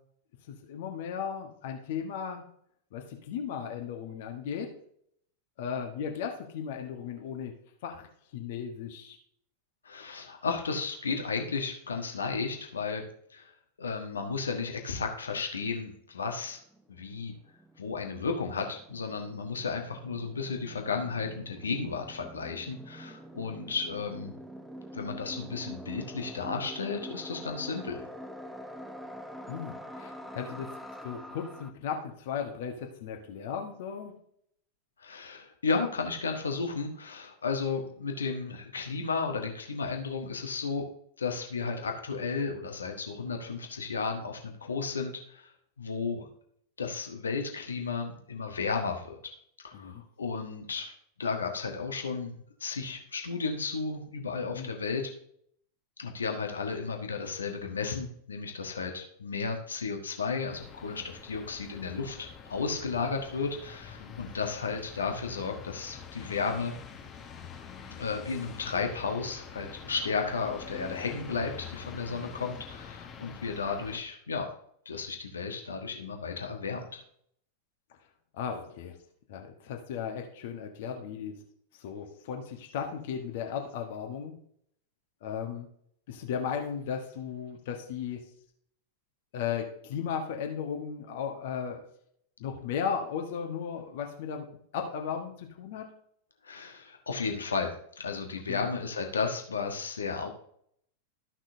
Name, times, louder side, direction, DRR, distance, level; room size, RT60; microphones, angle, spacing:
voice 1, 0.5-2.4 2.9-4.7 5.6-7.5 7.8-8.1 8.3-9.2 29.5-30.7 31.0-34.1 49.7-50.0 54.5-54.7 64.0-64.2 78.3-78.9 79.3-81.4 81.8-84.4 85.2-85.7 86.1-88.2 89.3-91.8 92.4-94.5 94.7-95.9 98.5-98.6, left 7 dB, 55° left, 3 dB, 1.4 m, -36 dB
voice 2, 9.8-13.5 13.8-16.6 16.9-17.3 17.8-24.3 24.9-28.0 35.0-40.8 41.2-45.5 45.8-46.3 46.8-49.2 49.6-50.9 51.2-52.3 52.6-55.1 56.0-66.7 68.0-74.5 74.8-77.0 96.4-100.3, left 4 dB, 70° left, 3 dB, 1.4 m, -33 dB
sound 1, 16.5-31.7, equal, 5° right, 0.7 m, -45 dB
sound 2, 60.5-74.0, left 6 dB, 25° left, 1.2 m, -46 dB
13.5 x 5.9 x 2.7 m, 0.67 s
figure-of-eight pair, 90°, 0 cm